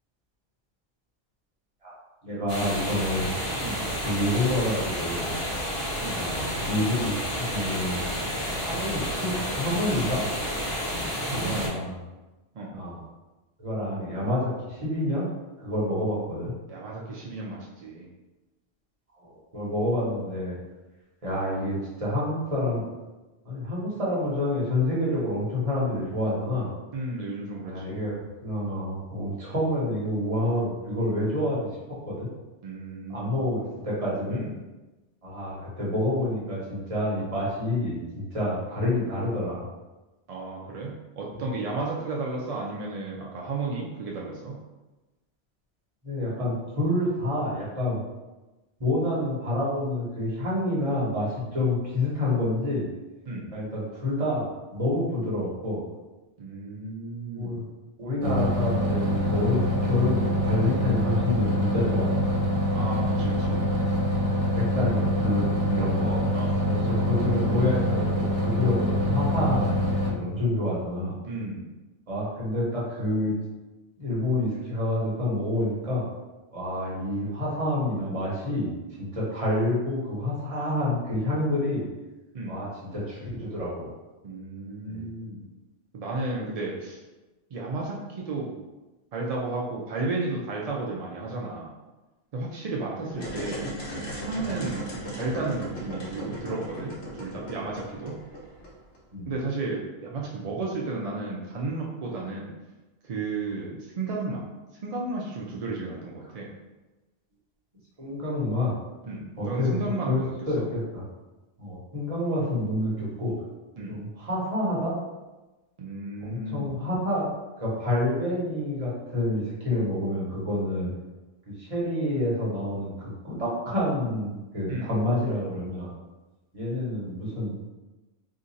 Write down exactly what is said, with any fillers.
내가 이거를 좀 읽어가지고 미국이 한국인가? 어. 그거랑 야마자키 십이 년 그걸 먹어봤거든. 야마자키 십이 년 맛있지. 그걸 먹어봤는데 야 이게 진짜 한국 사람 아니 한국 사람을 저기 전 세계적으로 엄청 사람들이 좋아하잖아. 음, 요즘 좀 야 그렇지. 이게 어, 어, 처음에는 이거 와 이걸 왜 좋아하지 싶었거든. 안 음, 먹어봤을 때까지는. 음. 아 그때 먹어보니까 진짜 이 맛이 진짜 다르긴 다르더라. 아, 그래? 어떤 게 야마자키가 달랐어? 아니면은 아까 하모니 그게 달랐어? 근데 약간 둘 다 약간 원하는 바라보는 그 향이나 맛이 좀 비슷한 건지 음, 그러니까 일단 둘 다 너무 부드러웠고 우- 음. 우리나라 사람들은 결혼 결혼 발렌타인 상품도 진짜 좋아하잖아. 아, 그치, 그치. 백사장 블루 이런 거. 어, 그래서 그중에 고야에서는 좀 부드럽고 화사한 위스키를 엄청 좋아하잖아. 음. 아 근데 딱 그 일본 위스키 가가지고 딱 먹어보니까 와 이 화사함이나 맛이 진짜 달고 그 화사한 그 향들이 음. 와 진짜 죽여주더라고. 음. 음. 나는 근데 야마자키도 달다고 하고 발베니도 달다고들 많이 하잖아. 근데 확실히 맡았을 때 처음엔 달다는 느낌이 좀 들었거든. 둘 다, 야마자키도. 근데 음. 사실 야마자키 먹었을 때는 나는 단맛보다는 그 생강맛, 생강맛이 좀 두드러지게 났던 것 같아. 생강맛 음, 너는 어때? 생강맛 그럴 못 수도 느꼈어? 있겠다. 어, 생강맛은 못 느꼈고 음, 좀 화사하다? 엄청 음, 화사. 그러니까 발베니 같은 위스키를 먹으면 그거는 그 쉐리에서 나오는 그 꾸덕한 그 음. 단맛이라 그러면 얘네는 무슨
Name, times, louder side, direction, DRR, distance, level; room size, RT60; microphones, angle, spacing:
voice 1, 2.2-3.3 4.0-5.3 6.1-7.1 7.5-8.0 8.6-10.2 11.3-12.0 12.7-13.0 13.6-15.3 15.6-16.5 19.2-20.6 21.2-22.8 23.4-26.7 27.6-32.3 33.1-34.5 35.2-39.6 41.3-41.4 46.0-48.0 48.8-52.8 53.5-54.4 54.7-55.8 57.4-57.6 58.0-62.3 64.5-66.2 66.7-69.9 70.1-71.1 72.1-73.3 74.0-76.0 76.5-78.7 79.0-81.8 82.5-83.9 84.9-85.0 93.0-93.2 94.6-94.7 99.1-99.3 108.0-108.7 109.4-109.8 110.1-111.0 111.6-113.4 113.9-114.9 116.2-117.3 117.6-120.9 121.5-125.9 126.5-127.5, left 1 dB, 35° right, -6 dB, 1.1 m, -28 dB
sound 1, 2.5-11.7, equal, 50° left, 1.4 m, -30 dB
voice 2, 10.9-11.7 12.5-12.8 16.7-18.1 26.9-28.0 32.6-33.4 34.3-34.5 40.3-44.6 53.3-53.5 56.4-57.6 62.7-63.7 66.3-66.6 71.2-71.7 82.3-82.6 84.2-85.4 85.9-87.0 87.5-88.5 89.1-91.7 92.3-93.7 94.1-94.8 95.2-98.2 99.3-102.5 103.0-104.4 104.8-106.5 109.0-110.7 113.8-114.0 115.8-116.7 124.7-124.9, right 3 dB, 60° right, -3 dB, 0.4 m, -33 dB
sound 2, 58.2-70.1, equal, 80° right, 1.1 m, -25 dB
Ruler creak., 93.1-99.0, equal, 80° left, 1.1 m, -37 dB
2.8 x 2.5 x 3.9 m, 1.1 s
omnidirectional pair, 1.1 m